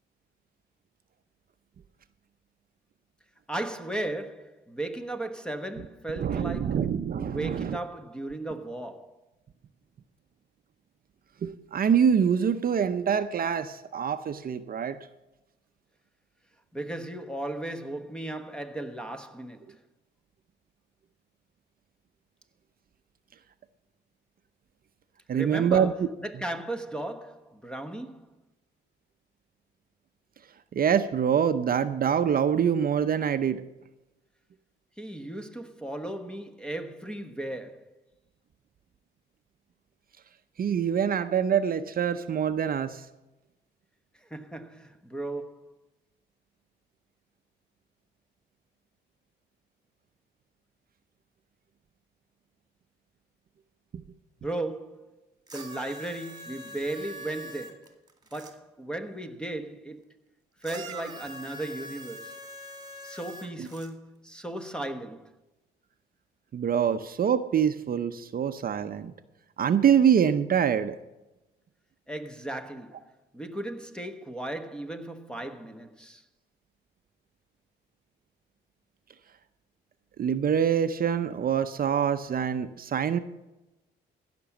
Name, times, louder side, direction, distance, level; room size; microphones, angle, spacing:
voice 1, 3.5-6.8 7.1-9.1 16.7-19.8 25.3-28.4 35.0-38.0 44.2-45.7 54.4-55.2 55.5-57.9 58.3-60.0 60.6-62.4 63.0-65.4 72.1-73.1 73.3-76.2, right 1 dB, 5° left, 1.2 m, -36 dB
voice 2, 6.2-7.8 11.4-15.0 25.3-26.1 30.7-33.6 40.6-43.1 53.9-54.0 63.6-63.7 66.5-69.1 69.6-70.9 80.2-83.2, right 8 dB, 45° right, 0.7 m, -25 dB
sound 1, 55.5-58.5 60.6-63.9 64.8-64.9, right 1 dB, 20° right, 2.2 m, -43 dB
15.5 x 6.1 x 7.2 m
cardioid pair, 90°, 20 cm